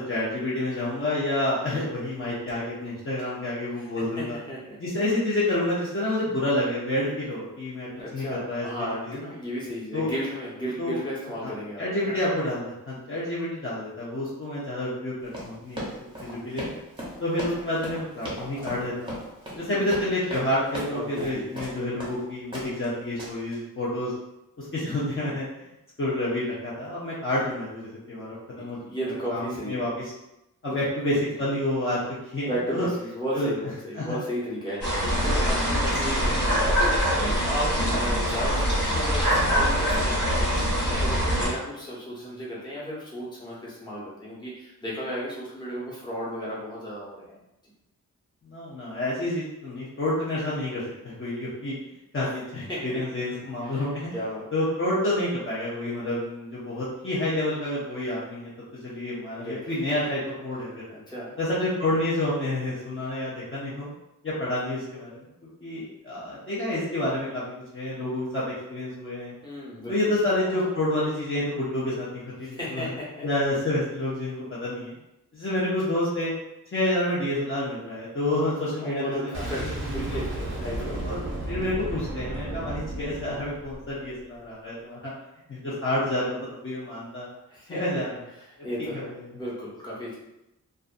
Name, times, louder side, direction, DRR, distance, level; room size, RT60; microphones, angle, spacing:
voice 1, 0.0-4.4 4.8-9.3 9.9-10.1 10.8-11.0 11.4-11.5 11.8-15.8 16.2-16.8 17.2-19.2 19.6-24.1 24.6-25.5 26.0-28.8 29.3-30.1 30.6-32.9 33.3-33.5 33.9-34.2 35.2-35.3 48.4-51.8 52.1-54.1 54.5-58.5 58.8-60.9 61.4-63.9 64.2-65.2 65.6-69.3 69.9-72.9 73.2-75.0 75.3-76.3 76.7-80.2 80.8-81.2 81.5-85.1 85.5-86.4 86.6-87.3 87.7-88.2 88.6-89.3, left 1 dB, 40° left, -8 dB, 0.6 m, -29 dB
voice 2, 4.2-4.8 8.0-11.8 19.5-19.6 20.9-21.6 28.5-29.8 30.7-30.8 32.5-47.4 52.7-52.8 53.6-53.8 54.1-54.4 59.3-59.7 60.7-61.3 69.4-70.1 70.6-70.7 72.4-73.2 78.8-81.1 87.5-87.8 88.4-89.1 89.3-90.1, equal, 15° left, -7 dB, 0.9 m, -34 dB
Run, 15.2-22.2 22.5-22.9 23.2-23.5, equal, 15° right, 0.8 m, -37 dB
sound 1, 34.8-41.5, equal, 65° left, 1.2 m, -24 dB
Boom, 79.3-84.2, right 1 dB, 40° right, 0.5 m, -33 dB
2.5 x 2.3 x 2.5 m, 0.90 s
wide cardioid pair, 120°, 32 cm